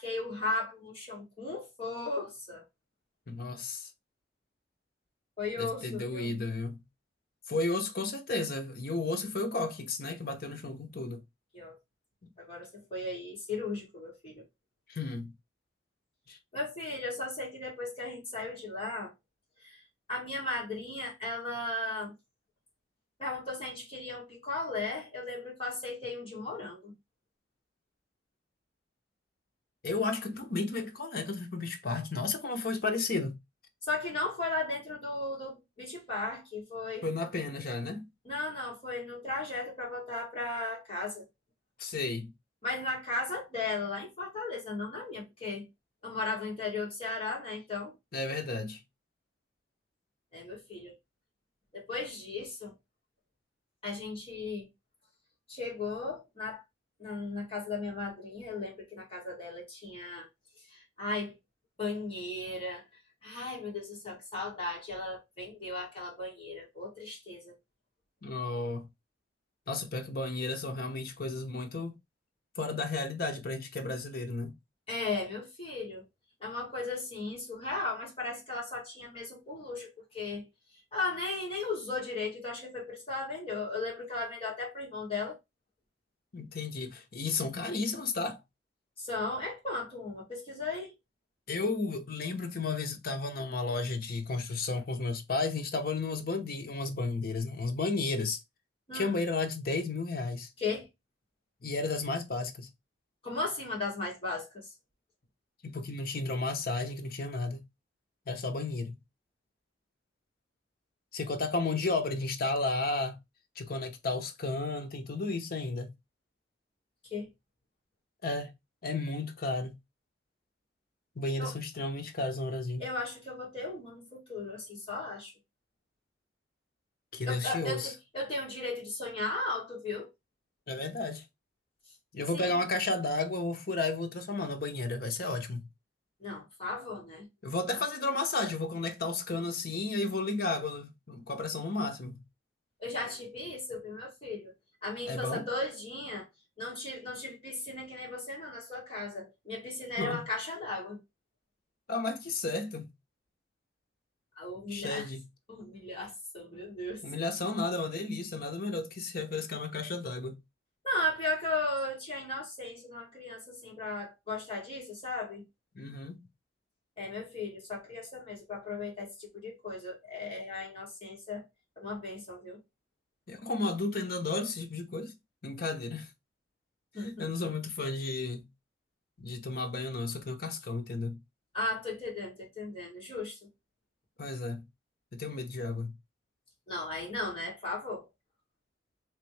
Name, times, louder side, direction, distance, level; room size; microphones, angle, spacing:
voice 1, 0.0-2.6 5.4-6.4 11.5-11.8 12.4-14.4 16.3-19.1 19.6-19.8 20.1-22.1 23.2-26.9 33.8-37.1 38.2-41.2 42.6-45.7 46.0-48.0 50.3-50.9 51.7-52.7 53.8-54.7 55.5-56.6 57.0-60.3 60.7-61.4 61.8-62.8 63.2-67.5 74.9-76.0 76.4-80.5 80.9-85.4 89.0-90.9 98.9-99.1 100.6-100.9 103.2-104.7 117.1-117.3 121.4-121.5 122.8-125.3 127.3-130.1 132.3-132.6 136.2-137.3 137.7-137.8 142.8-144.5 144.8-146.3 146.6-151.0 154.4-155.1 155.5-157.0 160.8-165.4 167.0-171.5 171.8-172.6 176.9-177.5 181.5-183.5 186.7-188.1, left 2 dB, 30° left, 1.8 m, -36 dB
voice 2, 3.3-3.9 5.6-6.8 7.5-11.2 14.9-15.3 16.3-16.4 29.8-33.3 37.0-38.1 41.8-42.3 48.1-48.8 68.2-68.8 69.7-72.0 72.6-74.5 86.3-88.4 91.5-98.4 98.9-100.5 101.6-102.7 105.6-107.6 108.3-109.0 111.1-113.2 113.6-115.9 118.2-118.5 118.8-119.7 121.2-122.8 127.1-127.9 130.7-131.2 132.1-135.6 137.4-142.2 145.1-145.4 150.0-150.2 151.9-152.9 154.7-155.2 157.0-160.4 165.7-166.2 173.3-175.1 175.4-176.1 177.0-178.5 179.2-181.2 184.2-184.6 185.1-185.9, left 3 dB, 55° left, 0.8 m, -33 dB
3.4 x 3.3 x 3.2 m
head